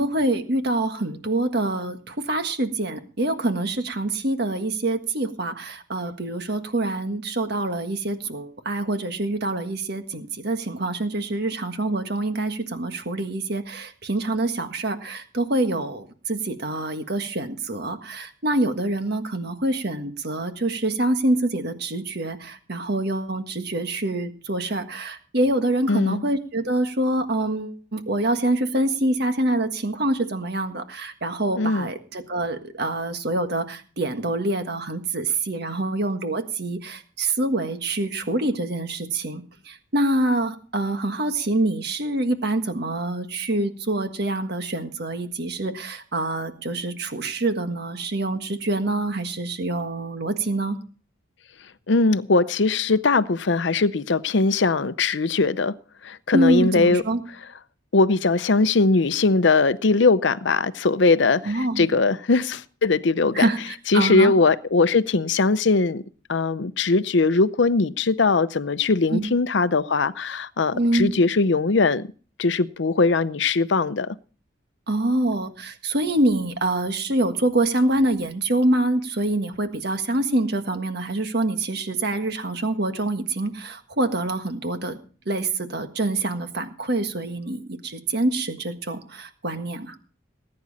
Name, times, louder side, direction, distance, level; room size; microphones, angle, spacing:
voice 1, 0.0-50.8 56.3-57.2 61.4-61.9 63.3-64.3 69.1-69.3 70.7-71.1 74.9-85.0 85.2-89.9, right 2 dB, 55° right, 1.6 m, -25 dB
voice 2, 25.9-26.2 31.6-31.9 51.9-55.7 56.0-57.0 57.9-63.5 63.9-66.0 66.3-72.1 72.4-74.2, left 3 dB, 65° left, 0.7 m, -20 dB
19.5 x 9.6 x 4.1 m
head